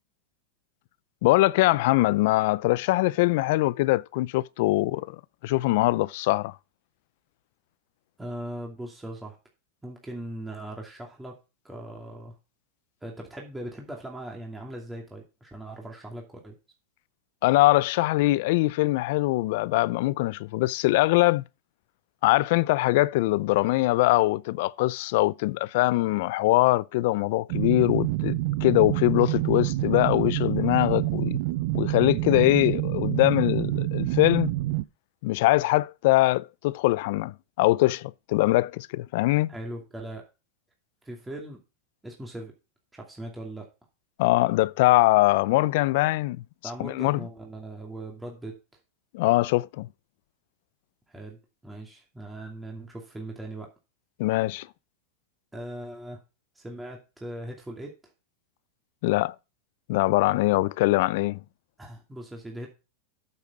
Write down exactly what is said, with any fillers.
بقول لك ايه يا محمد، ما ترشح لي فيلم حلو كده تكون شفته اشوفه النهارده في السهرة. أه بص يا صاحبي، ممكن ارشح لك. أه انت بتحب بتحب افلام ع- يعني عامله ازاي؟ طيب عشان اعرف ارشح لك كويس. انا ارشح لي اي فيلم حلو ب- ب- ممكن اشوفه، بس الاغلب عارف انت الحاجات اللي الدرامية بقى، وتبقى قصة وتبقى فاهم حوار كده وموضوع كبير وت- كده، وفي بلوت تويست بقى ويشغل دماغك وي- ويخليك كده ايه قدام ال- الفيلم، مش عايز حتى تدخل الحمام او تشرب، تبقى مركز كده، فاهمني؟ حلو الكلام. في فيلم اسمه سيفن، مش عارف سمعته ولا لا؟ اه، ده بتاع مورجان، باين بتاع اسمه مين، مورجان مورجان. و... وبراد بيت. اه شفته. حلو ماشي، هن- نشوف فيلم تاني بقى. ماشي. أه سمعت هيتفول ايت؟ لا، ده عبارة عن ايه وبيتكلم عن ايه؟ بص يا سيدي،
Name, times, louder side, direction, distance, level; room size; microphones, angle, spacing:
voice 1, 1.2-5.2 5.4-6.6 17.4-21.4 22.2-31.4 31.7-34.5 35.2-39.5 44.2-46.4 46.8-47.3 49.1-49.9 54.2-54.7 59.0-59.3 59.9-61.4, left 19 dB, 60° left, 0.4 m, -22 dB
voice 2, 8.2-9.4 9.8-11.4 11.6-12.4 13.0-16.6 39.5-40.2 41.0-41.6 42.0-42.5 42.9-43.7 46.6-48.6 51.1-53.7 55.5-56.2 56.6-57.9 61.8-62.7, right 1 dB, 10° right, 2.5 m, -39 dB
sound 1, 27.5-34.8, right 18 dB, 60° right, 0.5 m, -27 dB
8.5 x 6.8 x 4.8 m
supercardioid pair, 130°, 0 cm